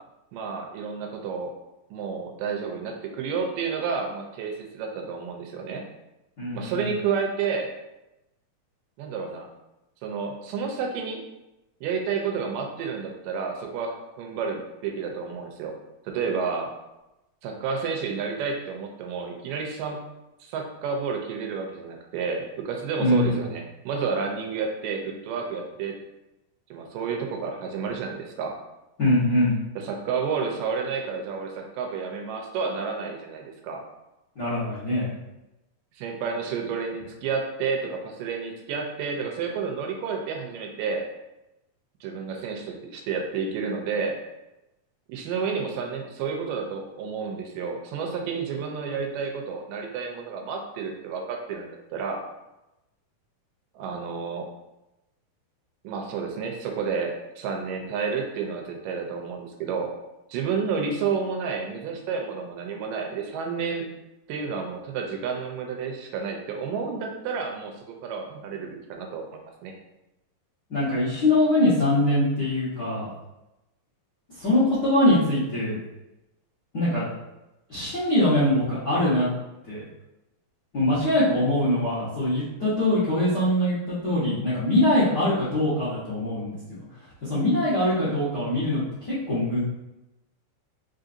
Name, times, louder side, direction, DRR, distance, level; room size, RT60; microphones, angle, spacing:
voice 1, 0.3-1.5 1.9-5.9 6.5-7.7 9.0-9.5 10.0-11.2 11.8-15.7 16.0-16.7 17.4-20.0 20.4-25.9 26.7-28.6 29.8-33.8 36.0-41.0 42.0-44.2 45.1-52.2 53.8-54.5 55.8-59.9 60.3-63.9 64.3-69.7, right 5 dB, 85° right, 2 dB, 2.2 m, -30 dB
voice 2, 6.4-6.9 23.0-23.3 29.0-29.6 34.3-35.1 70.7-73.1 74.3-75.8 76.7-77.0 77.7-79.3 79.7-79.8 80.7-86.8 87.2-89.6, left 1 dB, 60° left, -11 dB, 1.0 m, -23 dB
4.8 x 3.8 x 2.6 m, 0.95 s
omnidirectional pair, 3.9 m